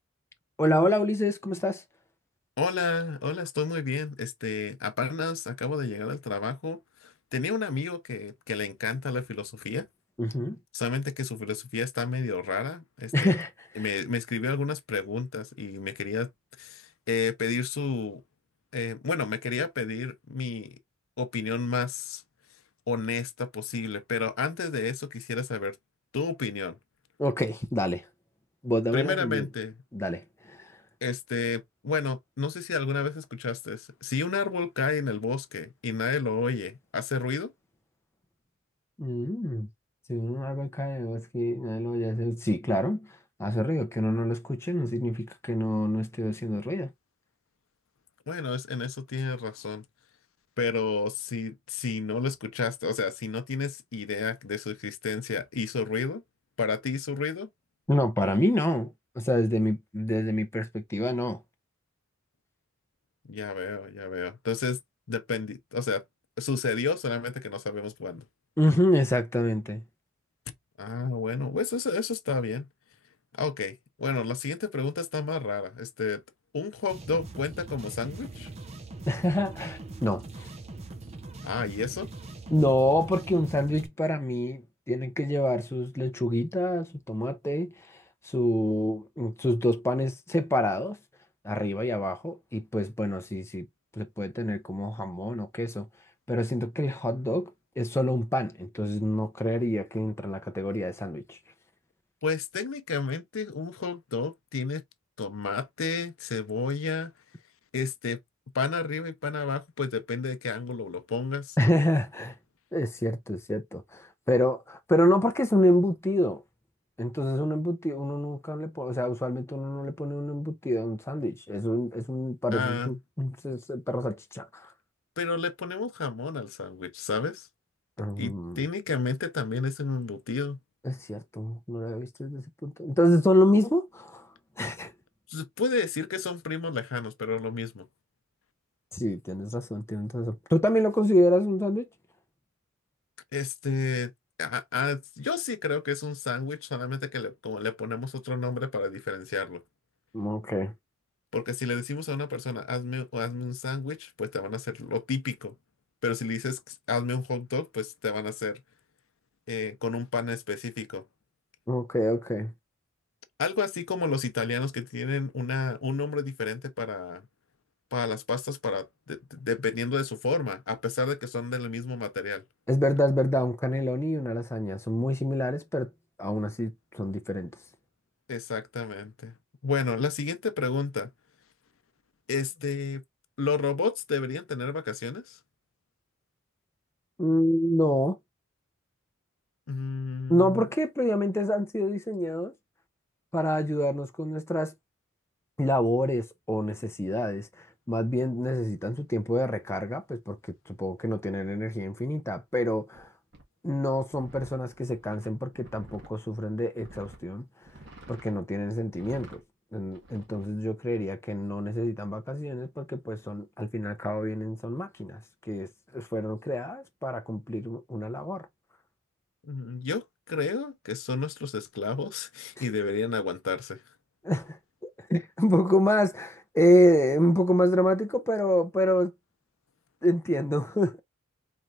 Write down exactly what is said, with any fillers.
Hola, hola Ulises, ¿cómo estás? Hola, hola, estoy muy bien. Este, apenas acabo de llegar al trabajo. Tenía un amigo que, que le encanta la filosofía, Ujú. solamente que su filosofía está medio rara. Este, me, me escribió algunas preguntas y me quería eh, pedir su, eh, bueno, me quería pedir mi opinión más honesta posible, pero antes de eso quisiera saber tu opinión. Ok, dale. Vos dame las y Primeramente, dale. Este, bueno, no sé si alguna vez escuchaste, si un árbol cae en el bosque y nadie lo oye, ¿hace ruido? Mm, Si un árbol cae de bosque, nadie lo oye hacer- Sí, claro, hace ruido. Que uno no lo escuche no significa que no, no esté haciendo ruido. Bueno, es, en eso tienes razón, pero si, si no lo escuchaste, o sea, si no tienes idea de su existencia, ¿hizo ruido? ¿Para ti hizo ruido? No, para mí no. O sea, desde mi, desde mi perspectiva no. Ya veo, ya veo. Entonces, depende, o sea, sucedió solamente que no sabemos cuándo. Ujú, exactamente. Ah, bueno, pues eso, eso está bien. Ah, ok, bueno, la siguiente pregunta está más rara. Este, ¿un hot dog cuenta como sándwich? No, Ah, ¿y eso? no, porque un sándwich para mí tiene que llevar sus lechuguitas, su tomate, su, sus dos panes separados, arriba y abajo, y pues bueno, sí, sí, se puede tener como jamón o queso, pero siento que el hot dog es solo un pan, entonces no creería que entra en la categoría de sándwich. Pues técnicamente un hot dog tiene tomate, cebolla, este, pan arriba y pan abajo, pues depende de qué ángulo lo pongas. Es cierto, es cierto. Pero, pero no porque es un embutido. Entonces un embutido, uno nunca le pone, o sea, usualmente uno no le pone un embutido a un sándwich. Es un, es un, parece Ah, un, un- es el perro salchicha. pero le ponemos jamón al sándwich, ¿sabes? Y Mm, técnicamente también es un embutido. es cierto, no lo había visto desde ese punto. Entonces, ¿son lo mismo? Se puede decir que son primos lejanos, pero lo mismo. Sí, tienes razón, tienes razón. ¿Tú también lo consideras un sándwich? Este, ah, ah, yo sí creo que es un sándwich, solamente que le, como le ponemos otro nombre para diferenciarlo. Ok. Porque si le decimos a una persona, hazme, o hazme un sándwich, pues te van a hacer lo típico. Pero si le dices, hazme un hot dog, pues te van a hacer eh, con un pan específico. Ok, ok. Algo así como los italianos que tienen una, un nombre diferente para, para las pastas, para, de- de- dependiendo de su forma, a pesar de que son del mismo material. Es verdad, es verdad, un canelón y una lasaña son muy similares, pero aún así son diferentes. Exactamente. Bueno, la siguiente pregunta. Este, ¿los robots deberían tener vacaciones? Mm, No. No, Mm, porque previamente han sido diseñados para ayudarnos con nuestras labores o necesidades. Más bien necesitan su tiempo de recarga, pues porque supongo que no tienen energía infinita, pero no son personas que se cansen porque tampoco sufren de exhaustión, porque no tienen sentimientos. En- Entonces yo creería que no necesitan vacaciones porque pues son, al fin y al cabo vienen, son máquinas que es- fueron creadas para cumplir u- una labor. mm, yo creo que son nuestros esclavos y deberían aguantarse. Un poco más, eh, un poco más dramático, pero, pero entiendo.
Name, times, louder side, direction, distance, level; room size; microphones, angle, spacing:
voice 1, 0.6-1.8 10.2-10.6 13.1-13.5 13.7-13.9 27.2-28.1 28.6-29.5 29.9-30.7 39.0-39.7 40.1-43.1 43.4-46.9 57.9-61.4 68.6-69.8 79.1-80.5 82.5-88.0 88.2-91.0 91.4-93.7 94.0-95.9 96.3-97.5 97.8-101.4 111.6-112.3 112.7-116.4 117.0-124.7 128.0-128.6 130.8-134.3 134.6-134.9 138.9-141.9 150.1-150.7 161.7-162.5 172.7-175.9 176.2-177.5 187.2-188.2 190.3-192.5 193.3-194.7 195.6-197.5 197.9-200.4 200.7-203.1 203.6-207.4 208.1-209.4 209.7-215.2 215.5-215.7 215.9-218.5 222.6-222.7 224.2-224.6 225.0-229.1 230.0-231.0, left 1 dB, 15° left, 0.5 m, -27 dB
voice 2, 2.6-9.9 10.7-13.3 13.8-16.3 16.6-18.2 18.7-20.8 21.2-22.2 22.9-25.8 26.1-26.7 28.9-29.7 31.0-37.5 48.3-49.8 50.6-56.2 56.6-57.5 63.3-64.8 65.1-66.0 66.4-68.2 70.8-72.7 73.4-76.2 76.5-78.5 81.4-82.1 102.2-104.8 105.2-107.1 107.7-108.2 108.5-111.6 122.5-123.0 125.2-127.5 128.2-130.6 135.3-137.9 143.3-144.1 144.4-149.6 151.3-155.5 156.0-158.6 159.5-161.0 163.4-167.2 167.9-172.4 178.3-179.3 179.6-181.1 182.3-183.0 183.4-185.4 189.7-190.7 219.4-223.8, left 5 dB, 85° left, 0.6 m, -31 dB
sound 1, 76.8-83.9, right 2 dB, 30° right, 0.6 m, -42 dB
sound 2, 202.9-203.0 203.3-203.4 204.1-206.2 206.8-207.2 207.6-208.3 208.9-209.4 209.9-210.5, right 2 dB, 60° right, 1.5 m, -49 dB
4.3 x 3.1 x 2.4 m
head